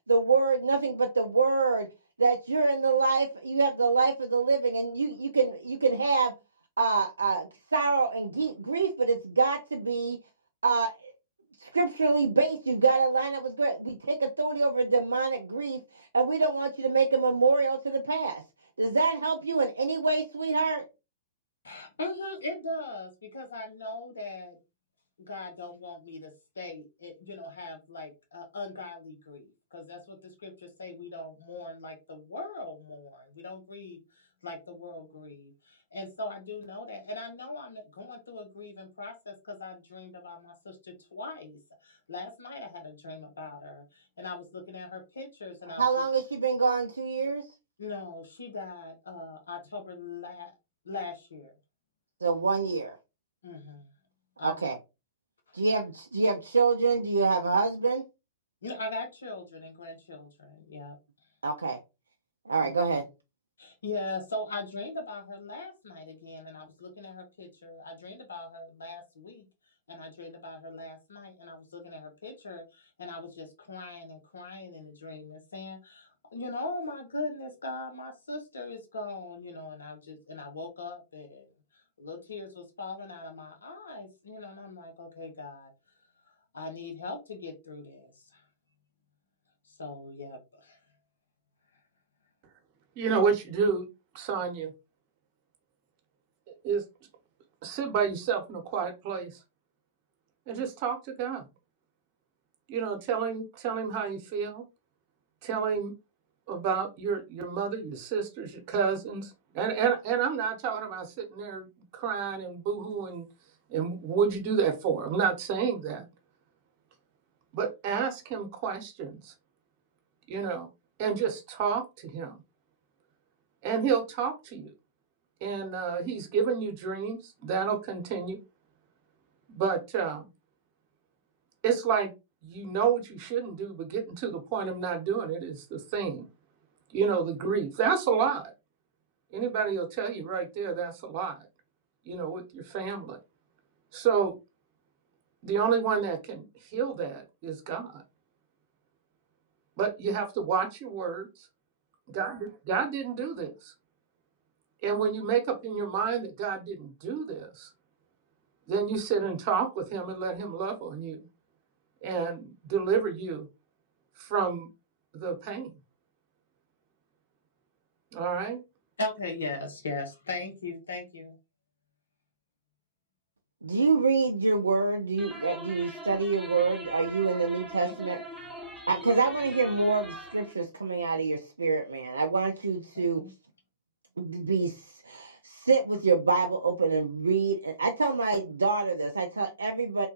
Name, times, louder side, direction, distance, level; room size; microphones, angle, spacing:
voice 1, 0.1-1.9 2.2-6.3 6.8-10.2 10.6-11.1 11.6-18.4 18.8-20.8 45.8-47.4 52.2-53.0 54.4-54.8 55.5-58.0 61.4-61.8 62.5-63.1 173.6-178.2 178.9-183.2 184.2-190.1, right 4 dB, 90° right, 0.3 m, -26 dB
voice 2, 21.6-24.6 25.2-45.9 47.8-50.5 50.8-51.5 53.4-53.9 54.4-54.5 55.5-55.6 58.6-61.0 62.6-62.7 63.6-69.5 69.9-81.5 82.0-85.7 86.5-88.4 89.6-90.8 169.0-171.4 177.8-178.2 182.9-183.3, left 2 dB, 80° left, 0.8 m, -40 dB
voice 3, 93.0-93.9 94.1-94.7 96.5-96.8 97.6-99.3 100.5-101.4 102.7-104.6 105.4-105.9 106.5-111.7 111.9-113.3 113.7-116.1 117.5-119.3 120.3-120.7 121.0-122.4 123.6-124.7 125.4-128.4 129.5-130.3 131.6-132.1 132.4-136.3 136.9-138.5 139.3-141.3 142.0-143.2 143.9-144.4 145.4-146.4 146.7-148.0 149.8-151.3 152.1-153.7 154.8-157.7 158.7-161.2 162.0-163.5 164.2-164.7 165.1-165.7 168.1-168.6, right 6 dB, 50° right, 1.0 m, -30 dB
sound 1, 175.2-180.5, equal, ahead, 0.7 m, -43 dB
3.4 x 2.2 x 2.8 m
hypercardioid pair, 110°, 0 cm